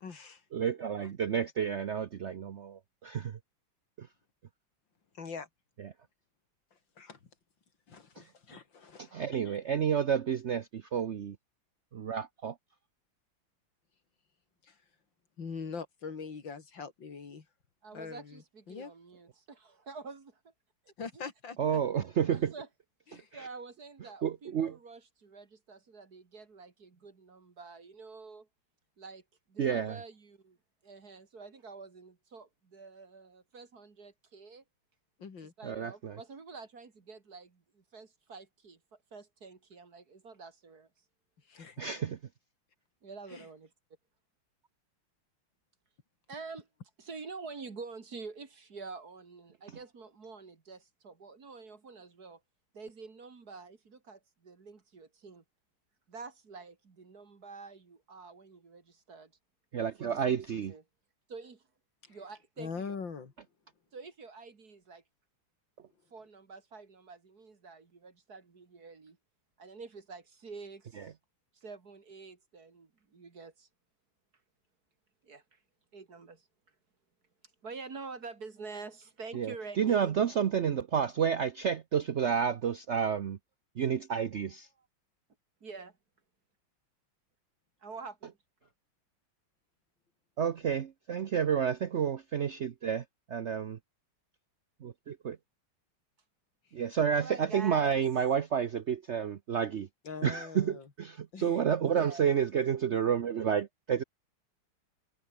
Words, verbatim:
Later, like the next day, I now did like normal. Yeah. Yeah. Anyway, any other business before we wrap up? Not for me. You guys helped me. I was um, actually speaking yeah. on mute. I was. Oh. Yeah, I was saying that people rush to register so that they get like a good number. You know, like the yeah. number you. Uh, so I think I was in the top, the first hundred k. Mm-hmm. Oh, that's nice. But some people are trying to get like the first five k, first ten k. I'm like, it's not that serious. Yeah, that's what I wanted to say. Um, so you know when you go onto, if you're on, I guess more, more on a desktop, well, no, on your phone as well, there's a number. If you look at the link to your team, that's like the number you are when you registered. Yeah, like your I D. Season. So if your thank you. So if your I D is like four numbers, five numbers, it means that you registered really early. And then if it's like six, yeah. seven, eight, then you get yeah, eight numbers. But yeah, no other business. Thank yeah. you, Remy. Do you know I've done something in the past where I check those people that have those um unit I Ds. Yeah. And what happened? Okay, thank you everyone. I think we will finish it there and um we'll speak with. Yeah, sorry, I think I think my my Wi-Fi is a bit um laggy. Oh. So what I, what yeah. I'm saying is getting to the room maybe like thirty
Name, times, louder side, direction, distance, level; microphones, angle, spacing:
voice 1, 0.0-0.4 5.2-5.5 7.0-7.2 7.9-9.1 9.4-9.6 14.6-14.8 15.4-17.5 17.9-18.4 18.7-18.9 21.0-21.8 23.1-23.3 35.2-35.5 41.5-41.8 43.3-43.5 62.0-62.2 62.6-63.3 100.0-100.9 101.3-101.6, left 5 dB, 60° left, 3.3 m, -42 dB
voice 2, 0.5-3.4 4.0-4.1 8.2-8.3 9.0-11.4 11.9-12.5 21.6-22.5 23.3-23.5 24.2-24.7 29.6-30.0 35.6-36.2 41.8-42.2 59.7-60.7 79.3-83.4 83.8-84.7 90.4-93.8 94.8-95.4 96.7-99.9 100.2-104.0, right 8 dB, 65° right, 0.6 m, -30 dB
voice 3, 17.8-20.5 20.9-21.2 22.3-22.7 23.1-28.5 29.0-30.6 30.8-34.6 35.4-40.9 41.8-42.1 43.0-43.7 46.3-46.7 47.0-52.4 52.7-55.4 56.1-59.3 60.0-60.8 61.3-61.6 62.1-63.0 63.9-65.0 66.1-69.2 69.6-71.1 71.5-73.7 75.2-75.6 75.9-76.5 77.6-80.2 85.6-86.0 87.8-88.4 97.1-98.1 101.9-102.2, right 4 dB, 45° right, 2.9 m, -47 dB
omnidirectional pair, 2.3 m